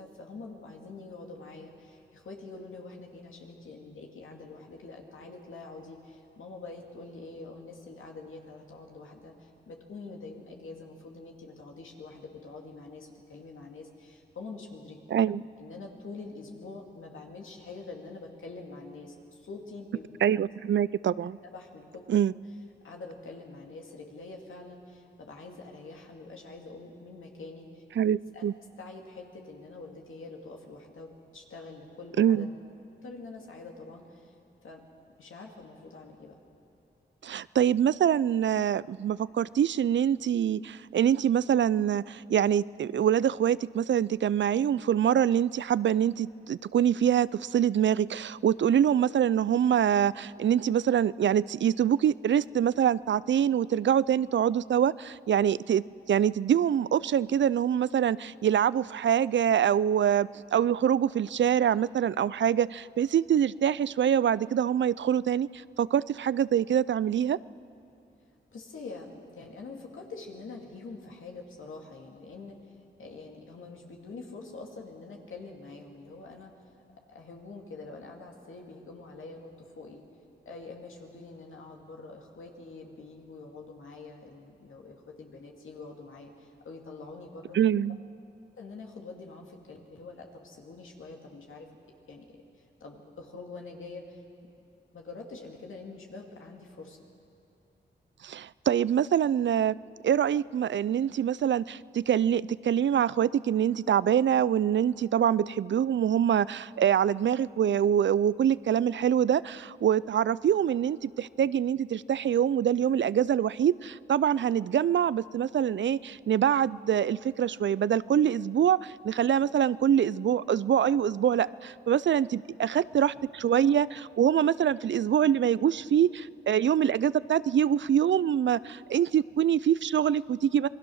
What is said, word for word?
فهم بيبقوا عايزين ييجوا يقعدوا معايا، اخواتي يقولوا لي: واحنا جايين عشان انت نلاقيكي قاعده لوحدك، لا تعالي اطلعي اقعدي. ماما بقت تقول لي: ايه الناس اللي قاعده ديت هتقعد لوحدها، ما تقومي ده يوم اجازه، المفروض ان انت ما تقعديش لوحدك وتقعدي مع ناس وتتكلمي مع ناس. هم مش مدركين ايوه ان انا طول الاسبوع ما بعملش حاجه غير ان انا بتكلم مع الناس، صوتي بيبقى ايوه فهماكي طبعا. نبح من كتر ما امم انا قاعده بتكلم مع ناس. رجليا فعلا ببقى عايزه اريحها، مبقاش عايزه اقوم من مكاني. بس حبيبتي. انا بستعيب حته ان انا والدتي هي اللي تقف لوحدها وتشتغل لكل العدد، امم اضطر ان انا اساعدها طبعا. فمش عارفه المفروض اعمل ايه بقى. طيب مثلًا آه، ما فكرتيش إن أنتِ إن أنتِ مثلًا يعني ت ولاد أخواتِك مثلًا تجمّعيهم في المَرّة اللي أنتِ حابة إن أنتِ ت تكوني فيها تفصلي دماغِك، وتقولي لهم مثلًا إن هُم إن أنتِ مثلًا يعني ت يسيبوكِ rest مثلًا ساعتين وترجعوا تاني تقعدوا سوا، يعني ت يعني تدّيهم option كده إن هُم مثلًا يلعبوا في حاجة أو أو يخرجوا في الشارع مثلًا أو حاجة، بحيث أنتِ ترتاحي شوية وبعد كده هُم يدخلوا تاني، فكرتِ في حاجة زي كده تعمليها؟ بُصّي، هي يعني أنا ما فكّرتش إن أنا ألهيهم في حاجة بصراحة يعني، لإن يعني هُم مش بيدّوني فرصة أصلًا إن أنا أتكلّم معاهم، اللي هو أنا هجوم كده، لو أنا قاعدة على السرير بيهجموا عليّا ينطّوا فوقي، آآ يا إمّا يشدّوني إن أنا أقعد برّه. إخواتي بييجوا يقعدوا معايا، ال لو إخواتي البنات ييجوا يقعدوا معايا أو يطلّعوني برّه، إمم. إن أنا آخُد وأدّي معاهم في الكلام، اللي هو لأ طَب سيبوني شوية، طَب مش عارف إيه يعني، طَب اخرجوا وأنا جاية. ما جرّبتش قبل كده لإن مش بيبقى عندي فرصة. طيب مثلًا آه، إيه رأيِك م إن أنتِ مثلًا تكل تتكلمي مع أخواتِك إن أنتِ تعبانة وإن أنتِ طبعًا بتحبيهم وهُم آآ على دماغِك و و وكل الكلام الحلو ده، وتعرّفيهم إن أنتِ بتحتاجي إن أنتِ ترتاحي يوم وده اليوم الأجازة الوحيد، طبعًا هنتجمّع بس مثلًا إيه، نبعّد الفكرة شوية، بدل كل أسبوع نخلّيها مثلًا كل أسبوع، أسبوع أيوه وأسبوع لأ، فمثلًا تبقي أخدتِ راحتِك شوية وهُم مثلًا في الأسبوع اللي ما ييجوش فيه آآ يوم الأجازة بتاعتِك ييجوا في يوم أنتِ تكوني فيه في شغلِك وتيجي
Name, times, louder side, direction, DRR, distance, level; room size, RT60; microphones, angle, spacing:
voice 1, 0.0-15.3 15.6-20.2 21.4-22.0 22.8-27.8 28.3-28.4 28.8-32.6 33.0-34.3 34.6-34.8 35.2-36.4 68.5-76.5 77.1-80.0 80.5-87.6 88.6-91.7 92.1-94.2 94.9-97.0, left 3 dB, 90° left, 1 dB, 2.5 m, -45 dB
voice 2, 15.1-15.4 20.2-21.4 22.1-22.3 28.0-28.5 32.2-32.5 37.2-67.4 87.5-88.0 98.2-99.8 100.0-130.7, right 9 dB, 70° right, 20 dB, 0.4 m, -25 dB
26.5 x 20.5 x 6.4 m, 2.6 s
cardioid pair, 50°, 20 cm